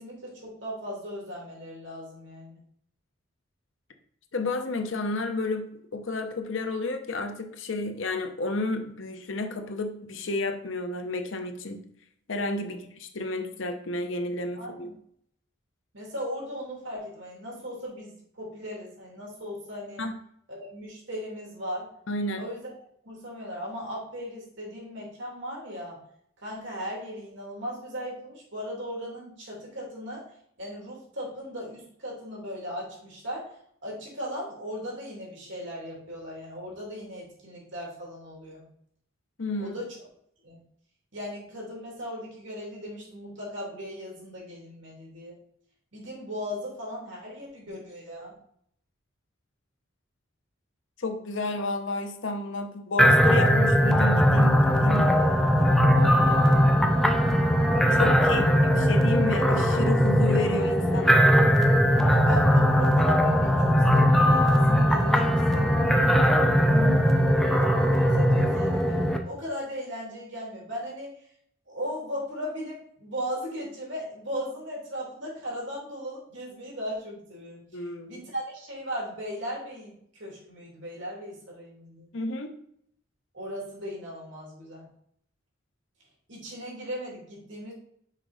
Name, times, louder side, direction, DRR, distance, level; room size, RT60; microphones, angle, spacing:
voice 1, 0.0-2.6 12.7-12.8 14.6-14.9 15.9-20.0 20.5-21.9 22.4-22.7 23.0-26.0 26.4-30.2 30.6-33.5 33.8-38.7 39.6-40.0 40.4-40.6 41.1-45.4 45.9-48.3 55.9-56.8 58.0-58.5 62.1-66.1 67.2-71.1 71.7-82.1 83.3-84.8 86.3-87.7, equal, 65° right, -3 dB, 2.8 m, -37 dB
voice 2, 4.3-11.8 12.3-14.9 20.0-20.1 22.1-22.4 39.4-39.7 51.0-55.2 57.9-61.3 66.7-67.4 77.7-78.2 82.1-82.5, left 2 dB, 70° left, 6 dB, 0.8 m, -31 dB
sound 1, 53.0-69.2, equal, ahead, 0.5 m, -20 dB
5.9 x 3.8 x 4.8 m, 0.68 s
head